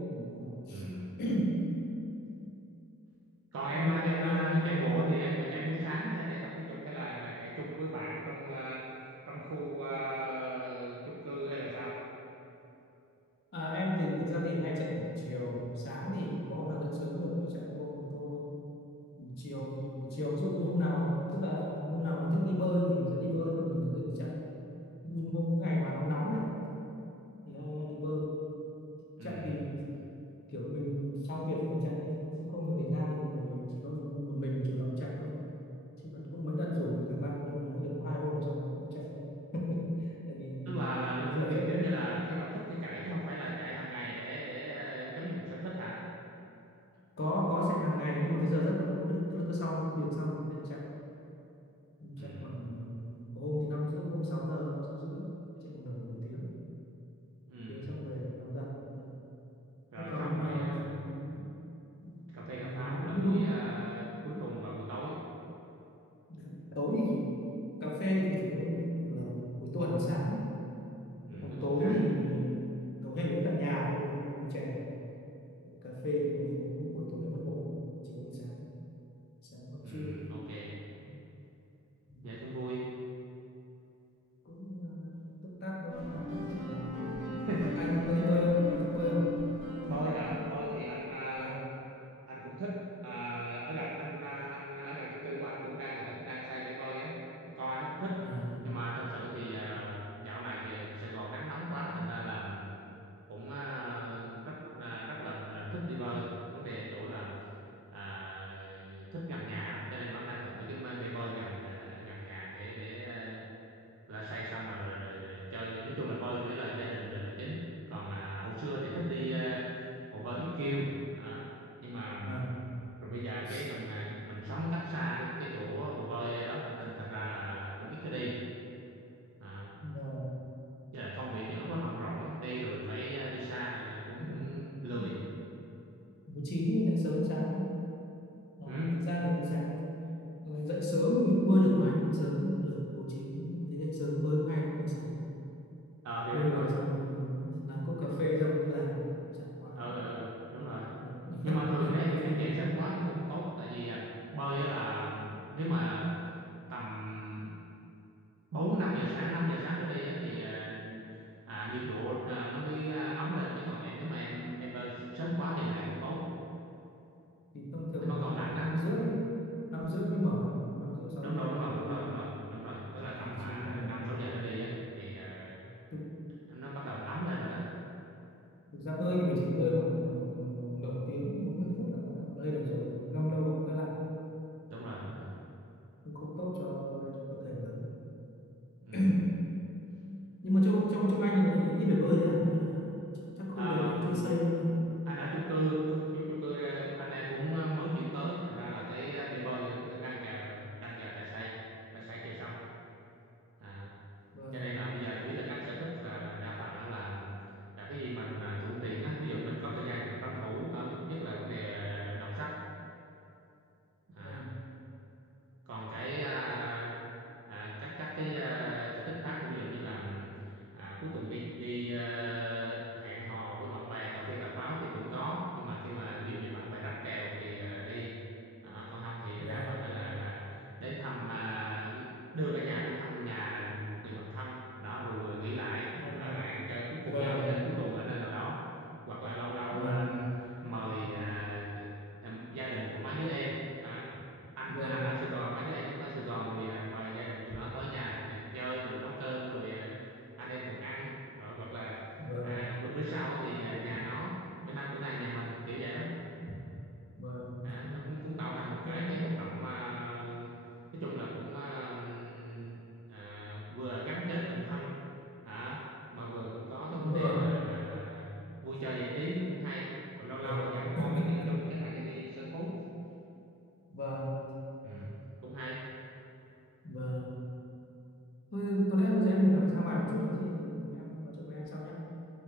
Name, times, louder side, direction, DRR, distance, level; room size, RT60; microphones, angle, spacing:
voice 1, 0.1-0.8 1.2-1.6 3.7-4.9 13.5-18.5 19.2-24.3 25.0-26.5 27.5-28.3 29.2-29.8 30.5-35.3 36.0-41.7 47.2-50.9 52.0-55.3 55.6-56.5 57.7-59.1 60.0-61.5 62.0-62.2 62.5-63.6 66.3-67.3 67.8-70.5 71.3-72.7 73.0-74.9 75.6-78.7 79.5-80.2 81.0-81.2 82.1-82.5 84.5-86.8 87.2-87.5 87.8-89.3 91.3-91.6 98.2-98.7 118.9-119.1 122.2-122.6 123.5-123.6 129.8-130.3 134.2-134.5 134.9-135.1 136.3-137.9 138.6-139.9 140.4-145.4 146.3-149.1 149.4-149.9 150.9-152.6 167.5-169.3 169.7-172.0 172.9-174.6 175.9-176.1 178.7-183.9 185.0-185.2 186.0-187.9 188.9-189.3 190.4-194.7 204.3-204.9 214.2-214.6 215.9-216.1 229.4-229.8 235.9-236.4 237.1-237.5 239.7-240.1 244.7-245.1 252.2-252.6 257.2-258.0 258.8-259.2 266.9-267.4 270.4-271.5 273.9-274.4 276.8-277.4 278.5-281.9, equal, 45° left, -3 dB, 0.4 m, -33 dB
voice 2, 0.7-1.2 3.5-8.9 9.3-12.0 29.2-29.6 40.7-46.0 52.1-52.6 57.5-57.9 59.9-60.9 62.3-65.2 71.2-72.0 79.8-80.7 82.2-82.9 87.5-88.3 89.8-91.7 92.3-97.2 97.4-98.3 98.6-102.7 103.3-107.4 107.9-113.5 114.1-119.7 120.1-121.5 121.8-122.5 123.0-128.4 129.4-129.7 130.9-135.2 138.7-139.0 146.0-146.8 149.8-150.9 151.4-156.1 156.7-157.6 158.5-161.2 161.5-166.3 168.0-168.8 171.2-175.6 176.5-177.6 184.7-185.3 188.8-189.1 193.5-194.3 195.1-201.6 201.9-202.6 203.6-203.9 204.5-207.4 207.8-212.5 214.1-214.5 215.7-217.0 217.5-228.1 228.6-232.1 232.3-238.6 239.1-240.3 240.6-241.8 242.2-243.6 243.8-244.1 244.6-249.9 250.4-251.1 251.4-252.0 252.4-256.1 257.6-260.6 260.9-262.8 263.1-265.0 265.5-265.8 266.1-268.3 268.6-269.9 270.2-272.8 274.8-275.2 275.4-275.9, right 1 dB, 70° right, -5 dB, 0.3 m, -37 dB
sound 1, 85.9-91.1, left 1 dB, 50° right, 0.7 m, -39 dB
3.3 x 2.2 x 2.9 m, 2.8 s
head